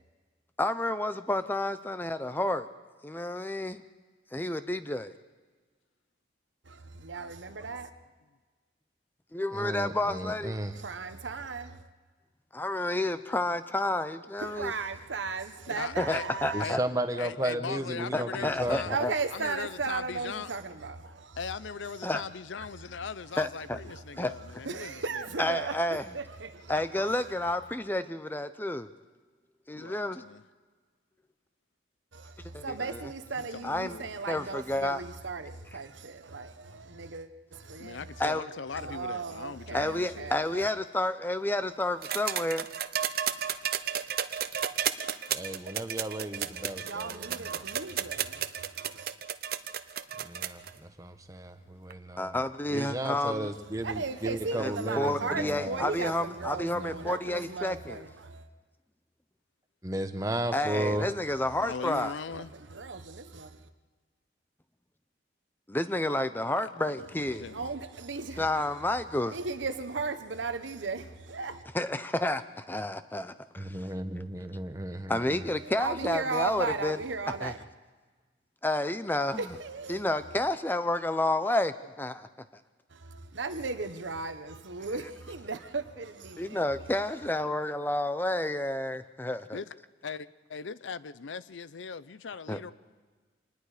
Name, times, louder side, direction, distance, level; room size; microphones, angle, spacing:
voice 1, 0.6-2.7 3.0-3.8 4.3-5.1 9.3-10.6 12.5-14.7 16.0-16.8 18.1-19.1 22.0-22.2 23.4-23.8 24.2-24.6 25.4-26.0 26.7-28.9 29.7-30.2 32.5-33.0 33.6-34.0 34.3-35.0 38.2-38.5 39.7-42.7 52.2-53.5 54.6-58.0 60.5-62.1 65.7-67.5 68.4-69.4 71.7-73.8 75.1-77.0 77.4-77.5 78.6-79.4 79.9-82.3 86.4-89.6 92.5-92.6, left 1 dB, 10° left, 0.6 m, -30 dB
voice 2, 6.6-7.9 10.6-11.9 14.4-16.7 18.8-21.4 21.7-22.1 23.9-24.2 24.6-27.4 32.1-38.2 38.8-40.7 46.3-49.2 53.8-58.5 60.8-61.1 61.8-61.9 62.3-63.7 67.3-68.5 69.0-71.6 75.6-77.6 79.4-80.4 82.9-86.6, right 4 dB, 85° right, 1.1 m, -36 dB
voice 3, 9.5-10.8 16.5-18.9 45.3-47.6 50.2-52.4 52.7-55.8 56.7-57.1 59.8-61.1 73.6-75.5, right 1 dB, 20° right, 1.0 m, -34 dB
voice 4, 15.7-16.3 16.6-16.8 17.2-18.9 19.3-20.5 21.4-25.6 29.7-30.4 33.3-34.2 37.8-40.3 61.6-62.5 66.5-67.1 67.3-67.7 89.5-89.7 90.0-92.7, left 5 dB, 90° left, 0.6 m, -40 dB
sound 1, 42.0-50.7 51.9-52.0, right 9 dB, 55° right, 0.8 m, -33 dB
26.5 x 20.0 x 5.0 m
head